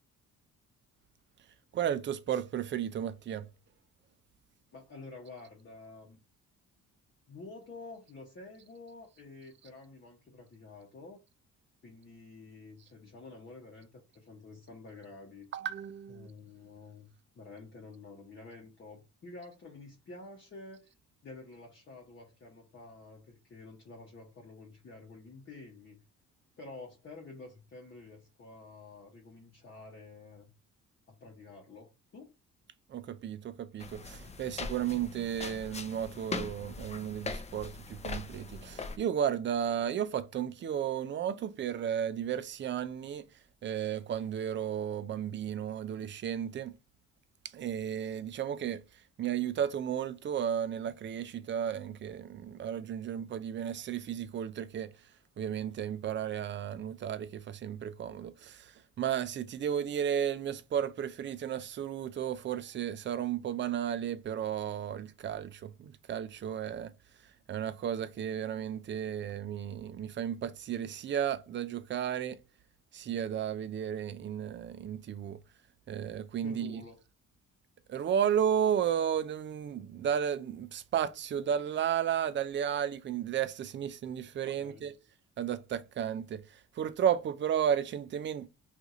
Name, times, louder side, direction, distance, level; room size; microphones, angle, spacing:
voice 1, 1.7-3.5 15.5-16.3 32.9-43.3 43.6-46.8 47.5-48.8 49.2-54.9 55.4-66.9 67.5-72.4 72.9-75.4 75.9-76.8 77.9-84.9 85.4-88.5, right 9 dB, 40° right, 0.4 m, -33 dB
voice 2, 4.7-6.2 7.3-11.2 11.8-15.5 16.1-17.1 17.3-20.9 21.2-26.0 26.6-30.5 31.1-32.3 76.4-77.0 84.6-84.8, left 3 dB, 40° left, 0.9 m, -49 dB
sound 1, 33.8-39.0, left 4 dB, 20° left, 0.5 m, -41 dB
2.8 x 2.5 x 3.6 m
cardioid pair, 90°, 30 cm